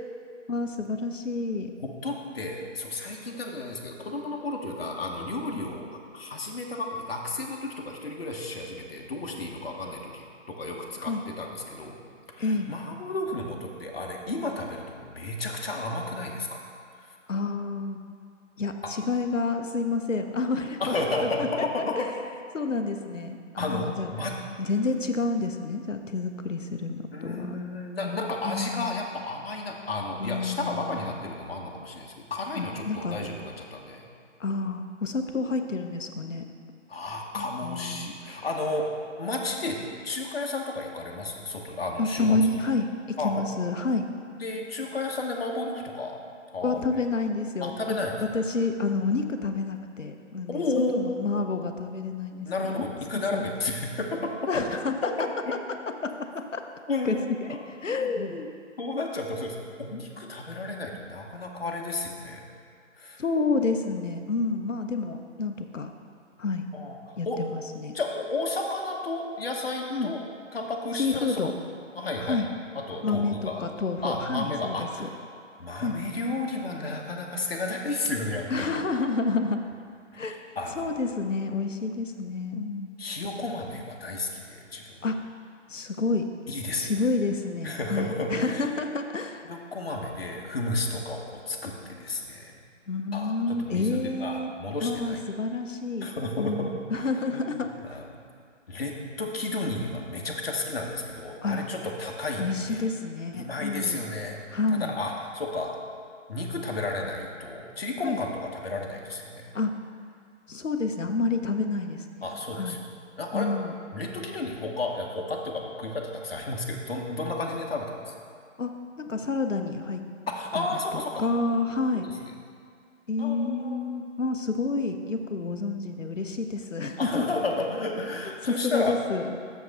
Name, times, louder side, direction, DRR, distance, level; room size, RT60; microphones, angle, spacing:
voice 1, 0.5-1.7 11.1-11.2 12.4-12.7 17.3-18.0 18.6-21.0 21.2-21.7 22.0-22.1 22.5-24.1 24.6-27.6 28.0-28.9 30.2-31.1 32.6-33.2 34.4-36.5 37.4-38.4 42.0-44.1 46.6-48.0 48.3-50.6 50.9-52.9 53.3-53.5 54.5-55.3 55.9-56.6 57.0-57.2 57.5-58.5 63.2-65.9 66.4-66.7 67.2-67.9 69.9-70.1 71.0-71.5 72.2-72.5 73.0-75.1 75.8-76.0 78.5-79.6 80.1-80.4 80.8-83.0 85.0-85.2 85.7-86.3 86.8-89.5 92.9-94.5 94.8-96.1 96.4-98.0 101.4-101.7 102.4-104.0 104.5-105.0 108.0-108.2 109.5-109.7 110.5-112.8 113.3-113.8 118.6-120.0 120.5-122.3 123.1-127.2 128.4-129.3, left 3 dB, 75° left, 6 dB, 0.8 m, -29 dB
voice 2, 1.8-5.9 6.1-12.0 12.3-16.5 17.0-17.1 20.8-22.1 23.6-23.9 24.1-24.4 27.1-34.1 36.9-38.9 39.2-39.8 40.0-42.4 43.2-43.3 44.3-46.2 46.5-46.8 47.6-48.2 50.5-51.0 52.5-54.6 56.9-57.2 57.5-57.6 58.8-62.5 63.0-63.2 66.7-67.4 67.9-70.2 70.5-71.5 71.9-72.4 72.7-73.6 74.0-75.1 75.6-78.7 80.1-81.1 83.0-85.0 86.5-86.9 87.6-88.6 89.4-92.6 93.1-95.2 96.0-96.7 97.0-97.4 97.8-98.0 98.7-102.8 103.3-104.4 104.7-105.8 106.3-109.5 112.2-112.8 113.2-113.5 113.9-118.1 120.3-121.3 121.9-122.1 123.2-123.8 127.0-128.9, left 2 dB, 50° left, 1 dB, 1.0 m, -32 dB
6.8 x 4.8 x 6.4 m, 2.3 s
figure-of-eight pair, 150°, 38 cm